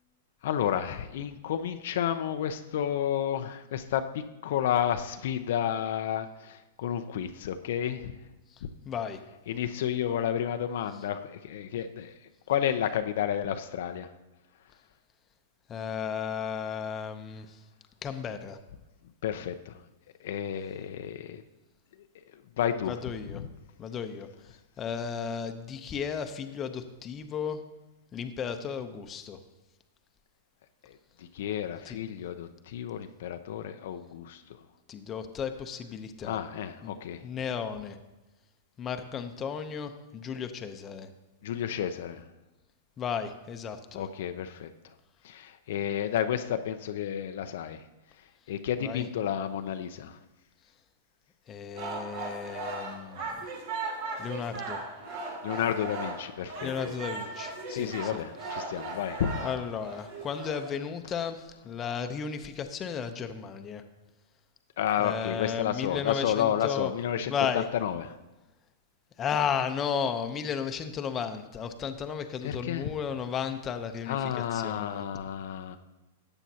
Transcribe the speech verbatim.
Allora, incominciamo questo- questa piccola sfida con un quiz, ok? Vai. Inizio io con la prima domanda. che- che- qual è la capitale dell'Australia? Ehm, Canberra. Perfetto. E- Vai tu. Vado io. Vado io. Eh, di chi era figlio adottivo l'imperatore Augusto? Di chi era Ti, figlio adottivo l'imperatore Augusto? ti do tre Ah, possibilità. eh, ok. Nerone, Marco Antonio, Giulio Cesare. Giulio Cesare. Vai, esatto. Ok, perfetto. E dai, questa penso che la sai. E chi ha Vai. dipinto la Monna Lisa? Ehm, Leonardo. Leonardo da Vinci, perfetto. Leonardo da Vinci. Sì, Sì, sì, sì. vabbè, ci stiamo, vai. Allora, quando è avvenuta la riunificazione della Germania? Ah, ok, questa Eh, la so, la so, la, la so, millenovecento. Vai. millenovecentottantanove. Ah, no, millenovecentonovanta. ottantanove è caduto il Perché? muro, novanta la riunificazione. Ah,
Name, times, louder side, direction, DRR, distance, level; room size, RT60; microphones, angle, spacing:
voice 1, 0.4-8.1 8.6-8.7 9.5-12.1 12.5-14.1 19.2-19.8 20.2-21.4 22.6-23.0 23.3-23.5 31.2-34.4 36.2-37.2 41.4-42.2 43.9-44.7 45.2-47.8 48.5-50.2 55.4-56.7 57.7-59.4 64.8-68.1 72.4-72.9 74.1-75.8, left 10 dB, 70° left, 8 dB, 0.5 m, -31 dB
voice 2, 8.9-9.2 15.7-17.5 18.0-18.6 22.9-23.4 23.8-24.3 24.8-27.6 28.1-29.4 31.8-32.0 34.9-36.4 36.8-36.9 37.2-38.0 38.8-41.1 43.0-44.0 48.8-49.0 51.5-53.2 54.2-54.8 56.6-58.2 59.4-63.8 65.0-66.9 67.3-67.6 69.2-75.0, left 7 dB, 25° left, 8 dB, 0.7 m, -34 dB
sound 1, 51.7-60.7, right 3 dB, 70° right, 3.7 m, -38 dB
13.5 x 8.9 x 2.8 m, 1.0 s
hypercardioid pair, 135°, 0 cm